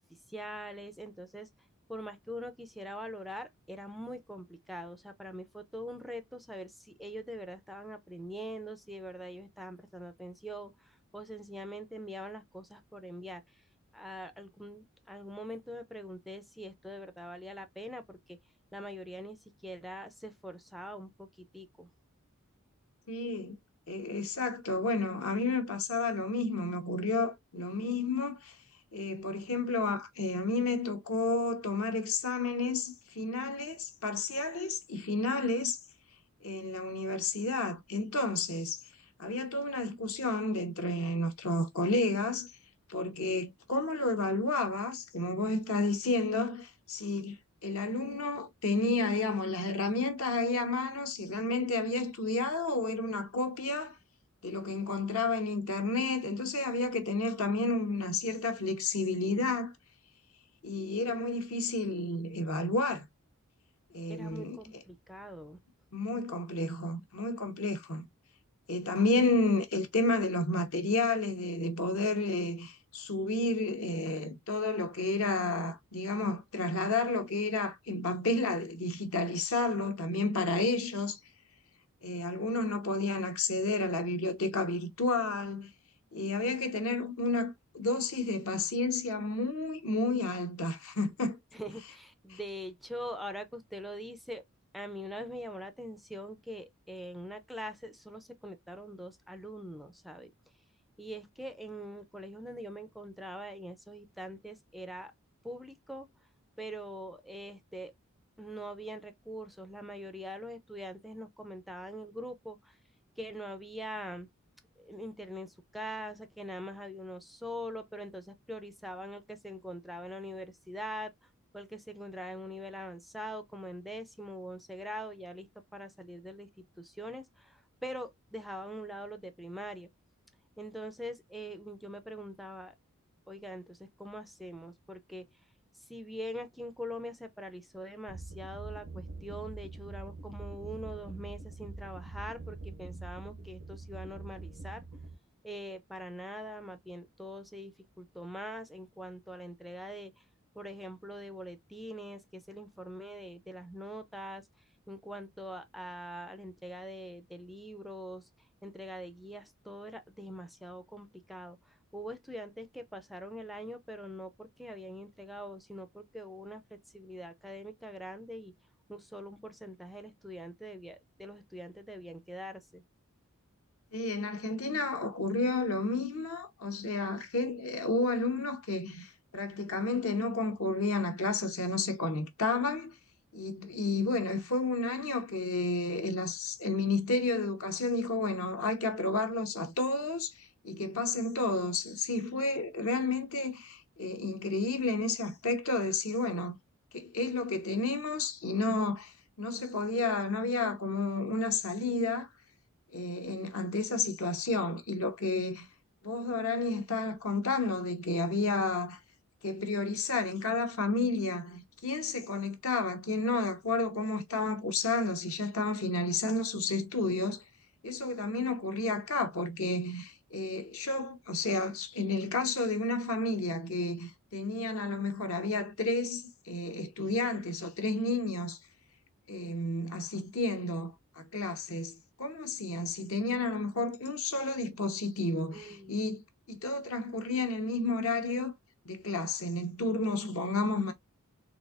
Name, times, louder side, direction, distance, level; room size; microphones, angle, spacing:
voice 1, 0.0-1.5 1.9-13.6 13.9-18.4 18.7-21.9 64.1-65.6 91.5-94.4 94.7-100.3 101.0-105.1 105.4-106.1 106.6-107.9 108.4-112.8 113.2-114.3 114.8-126.5 126.8-129.9 130.6-132.8 133.3-135.3 135.9-144.8 145.4-150.2 150.6-154.5 154.9-158.3 158.6-168.5 168.9-172.8 235.5-236.0, equal, ahead, 0.3 m, -43 dB
voice 2, 23.1-23.6 23.9-28.6 28.9-35.8 36.4-38.8 39.2-42.5 42.9-54.0 54.4-59.7 60.6-63.1 63.9-64.8 65.9-68.1 68.7-81.2 82.0-85.7 86.1-91.4 92.3-92.4 173.9-182.9 183.3-196.5 196.9-202.3 202.9-205.7 206.0-209.0 209.4-217.4 217.8-228.6 229.3-236.2 236.5-238.5 238.8-240.9, left 3 dB, 70° left, 0.9 m, -31 dB
sound 1, 138.1-145.1, right 3 dB, 70° right, 0.7 m, -44 dB
4.0 x 2.6 x 2.4 m
head